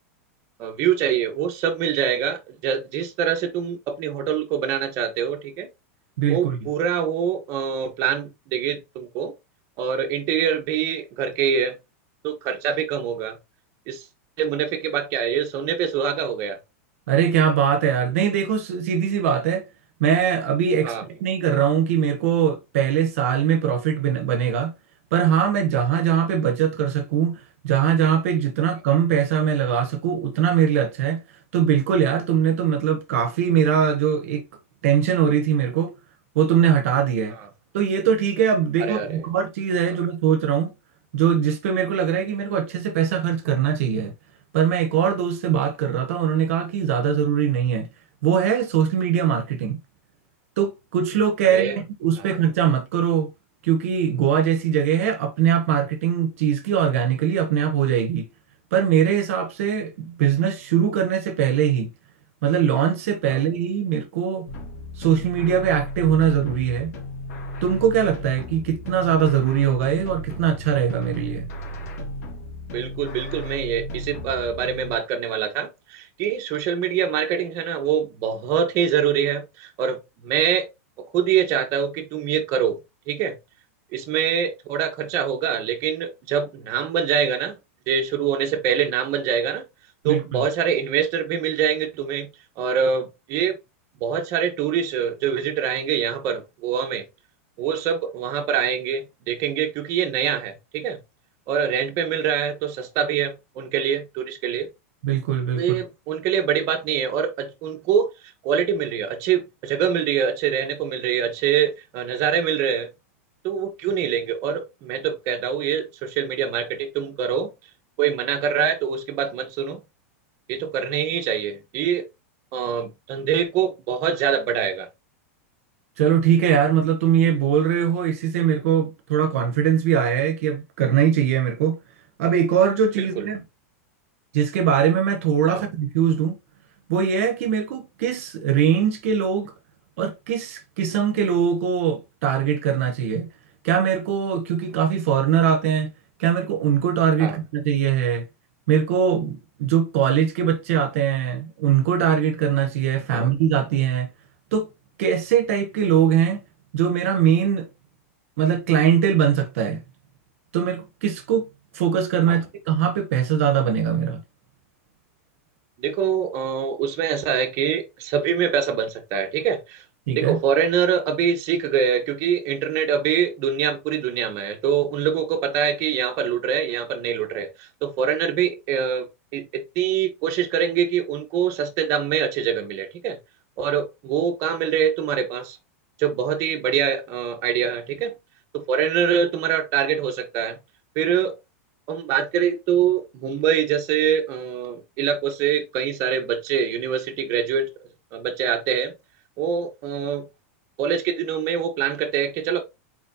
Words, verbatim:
अ, view चाहिए, वो सब मिल जाएगा। ज जिस तरह से तुम अपनी होटल को बनाना चाहते हो, ठीक है? वो बिल्कुल। पूरा वो अ, प्लान देंगे तुमको, और इंटीरियर भी घर के ही है, तो खर्चा भी कम होगा। इससे मुनाफे की बात क्या है, ये सोने पे सुहागा हो गया। अरे क्या बात है यार, नहीं देखो सीधी सी बात है। मैं अभी हाँ, एक्सपेक्ट नहीं कर रहा हूँ कि मेरे को पहले साल में प्रॉफिट बनेगा। पर हाँ, मैं जहाँ जहाँ पे बचत कर सकूँ, जहाँ जहाँ पे जितना कम पैसा मैं लगा सकूँ उतना मेरे लिए अच्छा है। तो बिल्कुल यार, तुमने तो मतलब काफ़ी मेरा जो एक टेंशन हो रही थी मेरे को, वो तुमने हटा दिया है। हाँ। तो ये तो ठीक है। अब अरे, देखो अरे! एक और चीज़ है जो हाँ, मैं सोच रहा हूँ, जो जिस पे मेरे को लग रहा है कि मेरे को अच्छे से पैसा खर्च करना चाहिए। पर मैं एक और दोस्त से बात कर रहा था, उन्होंने कहा कि ज़्यादा ज़रूरी नहीं है। वो है सोशल मीडिया मार्केटिंग। तो कुछ लोग कह अरे! रहे हैं कि उस पे हाँ, खर्चा मत करो, क्योंकि गोवा जैसी जगह है, अपने आप मार्केटिंग चीज़ की ऑर्गेनिकली अपने आप हो जाएगी। पर मेरे हिसाब से बिजनेस शुरू करने से पहले ही, मतलब लॉन्च से पहले हाँ। ही मेरे को सोशल मीडिया पे एक्टिव होना ज़रूरी है। तुमको क्या लगता है कि कितना ज़्यादा ज़रूरी होगा ये, और कितना अच्छा रहेगा मेरे लिए? बिल्कुल, बिल्कुल, मैं ये इसी ब बारे में बात करने वाला था कि सोशल मीडिया मार्केटिंग है ना, वो बहुत ही ज़रूरी है, और मैं खुद ये चाहता हूँ कि तुम ये करो, ठीक है? इसमें थोड़ा खर्चा होगा, लेकिन जब नाम बन जाएगा ना, ये शुरू होने से पहले नाम बन जाएगा ना, तो बिल्कुल। बहुत सारे इन्वेस्टर भी मिल जाएँगे तुम्हें, और ये बहुत सारे टूरिस्ट जो विज़िटर आएँगे यहाँ पर गोवा में, वो सब वहाँ पर आएँगे, देखेंगे, क्योंकि ये नया है, ठीक है? और रेंट पे मिल रहा है तो सस्ता भी है उनके लिए, टूरिस्ट के लिए। बिल्कुल तो बिल्कुल। ये उनके लिए बड़ी बात नहीं है, और अच- उनको क्वालिटी मिल रही है, अच्छी जगह मिल रही है, अच्छे रहने को मिल रही है, अच्छे अ, नज़ारे मिल रहे हैं, तो वो क्यों नहीं लेंगे। और मैं तो कहता हूँ ये सोशल मीडिया मार्केटिंग तुम करो, कोई मना कर रहा है तो उसकी बात मत सुनो, ये तो करने ही चाहिए। ये अ, धंधे को बहुत ज्यादा बढ़ाएगा। चलो ठीक है यार, मतलब तुम ये बोल रहे हो, इसी से मेरे को थोड़ा कॉन्फिडेंस भी आया है कि अब करना ही चाहिए मेरे को। अब एक और जो चीज़ बिल्कुल। है जिसके बारे में मैं थोड़ा सा हाँ, कंफ्यूज हूँ, वो ये है कि मेरे को किस रेंज के लोग और किस किस्म के लोगों को टारगेट करना चाहिए। क्या मेरे को, क्योंकि काफ़ी फॉरेनर आते हैं, क्या मेरे को उनको टारगेट हाँ, करना चाहिए है? मेरे को जो कॉलेज के बच्चे आते हैं उनको टारगेट करना चाहिए, हाँ, फैमिलीज आती हैं? तो कैसे टाइप के लोग हैं जो मेरा मेन मतलब क्लाइंटेल बन सकता है? तो मेरे को किसको फोकस करना हाँ। चाहिए, कहाँ पे पैसा ज़्यादा बनेगा मेरा? देखो, अ, उसमें ऐसा है कि सभी में पैसा बन सकता है, ठीक है? ठीक देखो, है। फॉरेनर अभी सीख गए हैं, क्योंकि इंटरनेट अभी दुनिया पूरी दुनिया में है, तो उन लोगों को पता है कि यहाँ पर लूट रहे हैं, यहाँ पर नहीं लूट रहे। तो फॉरेनर भी अ, इ- इतनी कोशिश करेंगे कि उनको सस्ते दाम में अच्छी जगह मिले, ठीक है? और वो कहाँ मिल रहे हैं तुम्हारे पास, जो बहुत ही बढ़िया आइडिया है, ठीक है? तो फॉरेनर तुम्हारा टारगेट हो सकता है। फिर हम बात करें तो मुंबई जैसे अ, इलाकों से कई सारे बच्चे, यूनिवर्सिटी ग्रेजुएट बच्चे आते हैं। वो कॉलेज के दिनों में वो प्लान करते हैं कि चलो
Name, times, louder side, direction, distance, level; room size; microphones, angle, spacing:
voice 1, 0.6-5.7 6.3-9.3 9.8-11.7 12.2-13.4 13.9-14.0 14.4-16.6 20.8-21.0 38.8-39.2 51.5-51.8 52.2-52.3 63.3-63.4 72.7-80.7 81.1-82.8 83.1-83.3 83.9-87.5 87.9-89.6 90.0-92.3 92.6-93.6 94.0-97.0 97.6-101.0 101.5-104.7 105.6-108.1 108.4-112.9 113.4-117.5 118.0-119.8 120.5-122.0 122.5-124.9 133.0-133.3 135.5-135.7 147.2-147.4 153.1-153.3 162.3-162.4 165.8-169.8 170.1-179.1 179.3-183.2 183.6-185.6 186.0-188.1 188.5-190.6 190.9-191.3 191.9-197.7 198.1-198.9 199.4-200.2 200.8-202.6, right 8 dB, 40° right, 1.1 m, -24 dB
voice 2, 6.2-6.6 17.1-19.6 20.0-24.7 25.1-31.2 31.5-34.4 34.8-35.9 36.3-37.4 37.7-40.7 41.1-44.1 44.5-47.9 48.2-49.8 50.6-53.3 53.6-58.3 58.7-61.9 62.4-64.5 65.0-66.9 67.6-71.5 90.0-90.4 105.0-105.8 126.0-131.8 132.2-133.4 134.3-136.4 136.9-139.5 140.0-143.3 143.6-145.9 146.2-148.2 148.7-154.1 154.5-154.7 155.0-156.4 156.7-157.7 158.4-159.8 160.5-161.5 161.7-164.2 170.1-170.4, right 8 dB, 70° right, 1.1 m, -21 dB
sound 1, 64.5-75.0, left 1 dB, 75° left, 1.9 m, -35 dB
4.4 x 4.2 x 2.8 m
supercardioid pair, 135°, 8 cm